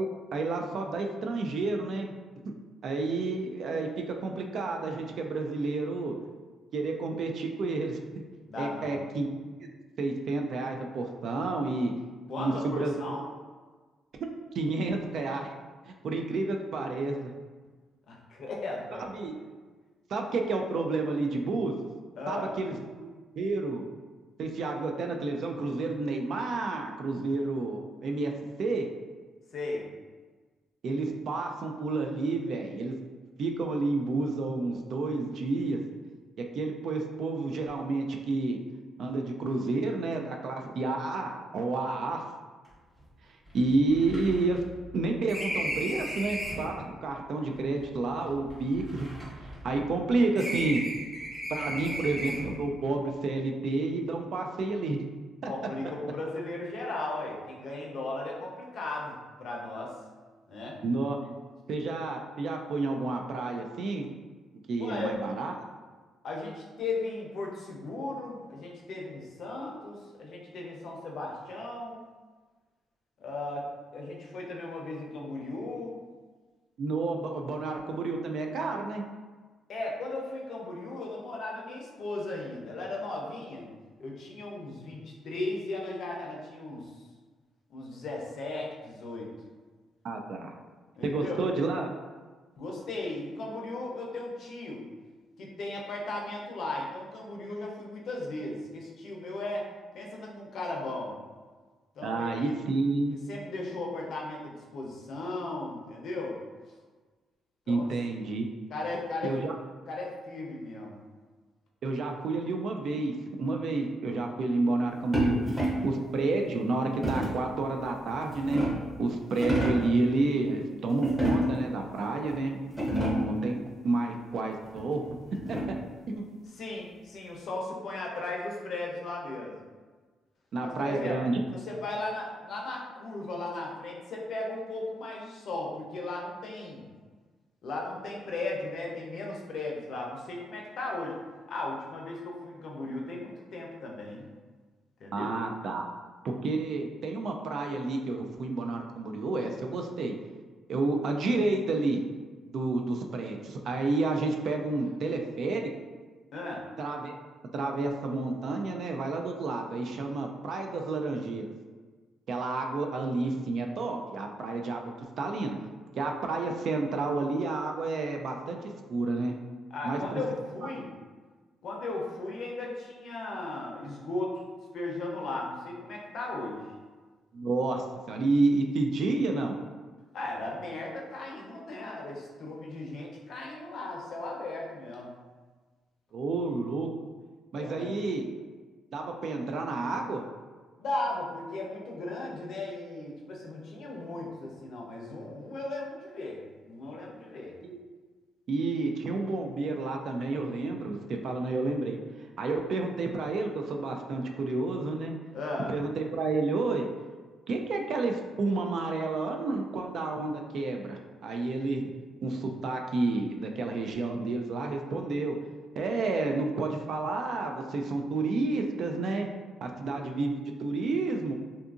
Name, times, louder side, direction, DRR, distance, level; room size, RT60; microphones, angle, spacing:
voice 1, 0.0-2.1 2.8-6.1 6.7-8.0 8.6-9.7 10.0-11.9 12.4-13.1 14.5-15.5 15.9-17.3 19.0-19.3 20.1-21.7 22.3-23.8 24.4-28.3 28.6-28.9 30.8-32.9 33.4-35.8 36.5-38.6 39.0-42.2 43.5-44.6 44.9-49.1 49.4-50.9 51.5-55.0 55.4-55.5 60.8-61.2 61.7-64.1 64.7-65.5 76.8-79.0 90.0-90.5 91.0-91.9 102.0-103.2 107.7-108.5 109.2-109.5 111.8-113.1 113.4-115.5 115.8-118.6 119.0-122.6 122.9-125.0 125.5-125.6 126.1-126.3 130.5-131.4 145.1-145.8 146.2-150.2 150.7-152.0 152.5-155.6 156.8-157.2 157.5-161.4 162.3-165.6 165.9-169.3 169.8-170.2 177.3-179.6 186.1-186.9 187.5-188.2 188.9-190.2 197.6-197.8 198.5-202.0 202.4-205.1 205.7-206.9 207.5-211.8 212.2-215.4 215.8-219.3 219.6-221.3, right 3 dB, 65° right, 3 dB, 0.3 m, -30 dB
voice 2, 8.5-9.0 12.3-13.2 18.1-19.1 22.2-22.6 29.5-29.9 51.7-52.0 55.4-59.9 60.5-60.8 64.8-65.1 66.2-72.0 73.2-76.0 79.7-83.7 84.0-86.9 87.7-89.3 91.0-91.5 92.6-94.8 95.4-101.1 102.0-102.5 103.3-106.4 107.7-107.9 108.1-108.4 108.7-109.4 109.9-111.0 126.6-129.6 130.6-131.2 131.7-136.9 137.6-141.2 141.5-144.3 145.0-145.3 156.3-156.6 169.7-170.9 171.6-174.4 174.7-176.6 180.1-185.1 187.5-187.9 190.8-197.6 205.3-205.8, left 2 dB, 65° left, -1 dB, 0.6 m, -36 dB
sound 1, 42.6-42.7 43.0-43.1 43.5-46.8 47.6-50.0 50.3-52.7, equal, 20° right, 1.0 m, -36 dB
sound 2, 115.1-116.0 117.0-117.5 118.1-118.9 119.3-119.9 121.0-121.7 122.3-122.4 122.6-123.4 124.8-125.9, equal, ahead, 0.7 m, -30 dB
2.7 x 2.4 x 2.4 m, 1.4 s
cardioid pair, 90°, 0 cm